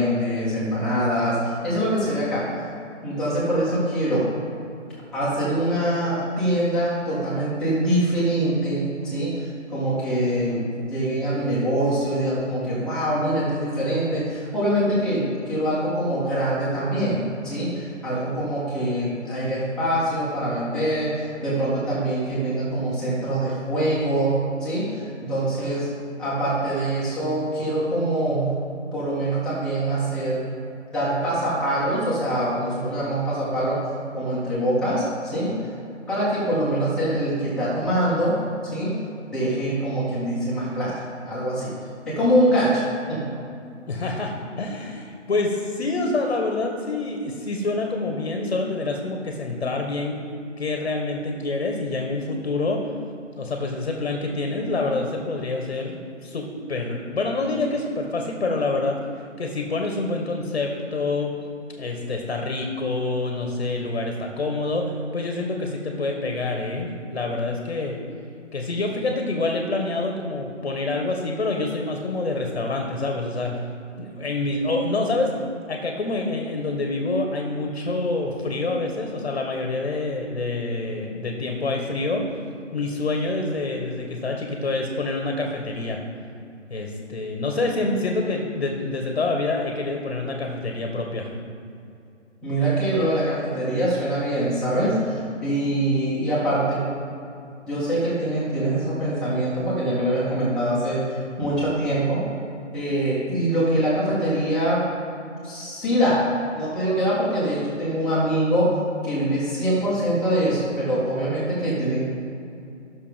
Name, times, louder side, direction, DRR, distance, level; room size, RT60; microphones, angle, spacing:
voice 1, 0.0-2.5 3.0-4.3 5.1-10.6 10.9-25.9 26.2-28.5 28.9-30.4 30.9-33.8 34.1-35.0 35.3-35.5 36.1-38.4 38.7-39.0 39.3-41.0 41.3-41.7 42.1-42.8 43.1-43.2 92.4-96.8 97.7-102.2 102.7-104.8 105.4-106.2 106.6-108.7 109.0-112.0, right 1 dB, ahead, -11 dB, 1.9 m, -24 dB
voice 2, 43.9-50.2 50.6-52.8 53.4-59.0 59.4-61.3 61.7-68.0 68.5-73.6 74.0-75.3 75.7-82.2 82.7-86.0 86.7-91.3, left 2 dB, 50° left, 2 dB, 1.6 m, -27 dB
12.5 x 6.8 x 5.2 m, 2.6 s
figure-of-eight pair, 155°, 37 cm